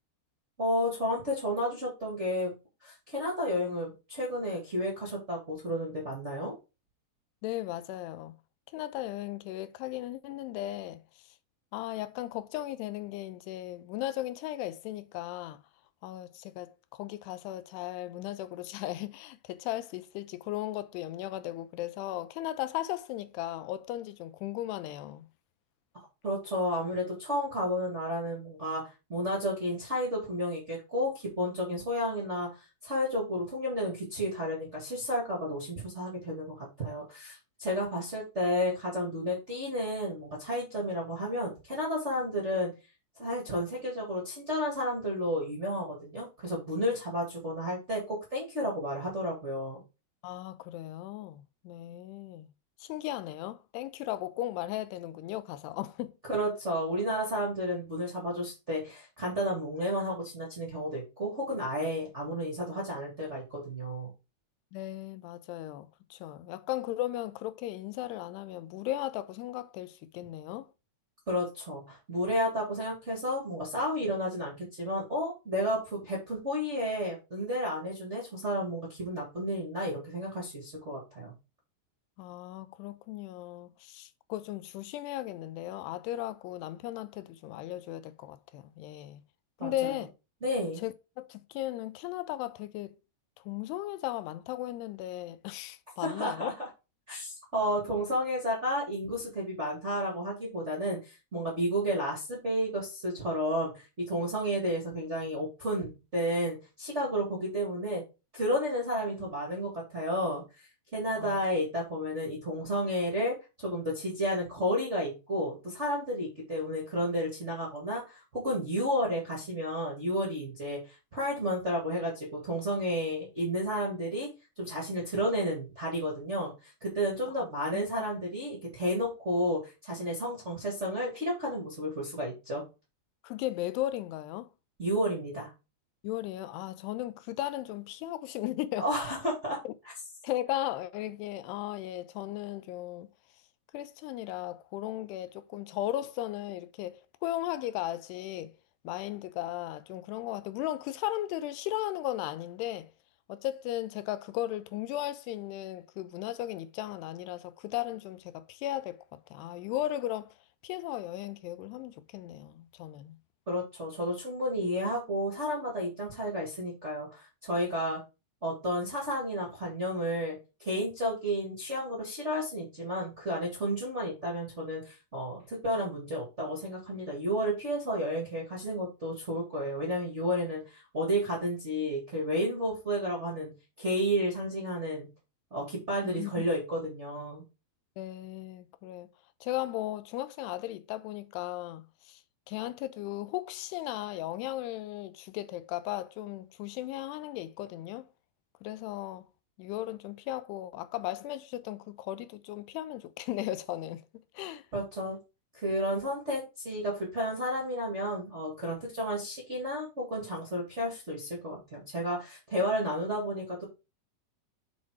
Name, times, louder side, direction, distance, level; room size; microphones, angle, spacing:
voice 1, 0.6-2.5 2.8-6.5 26.2-28.8 29.1-42.7 43.2-49.8 56.3-64.1 71.3-81.3 89.6-90.0 90.4-90.8 96.0-96.5 97.1-108.0 108.3-110.4 110.9-124.3 124.6-132.6 134.8-135.5 138.8-139.6 163.5-168.0 168.4-183.5 183.8-185.1 185.5-187.4 204.7-205.2 205.5-213.6, equal, 50° right, 0.8 m, -32 dB
voice 2, 7.4-8.4 8.7-11.3 11.7-15.6 16.0-25.3 50.2-52.5 52.8-56.1 64.7-70.7 82.2-89.2 89.6-90.1 90.8-92.9 93.4-96.5 111.2-111.4 127.4-127.5 127.7-127.9 133.2-134.5 136.0-139.2 140.2-143.1 143.7-148.5 148.8-152.9 153.3-160.3 160.6-163.2 186.1-186.4 188.0-189.1 189.4-192.2 192.5-198.1 198.6-199.3 199.6-204.0 204.3-204.7, left 14 dB, 85° left, 2.5 m, -36 dB
7.2 x 4.2 x 4.6 m
omnidirectional pair, 4.9 m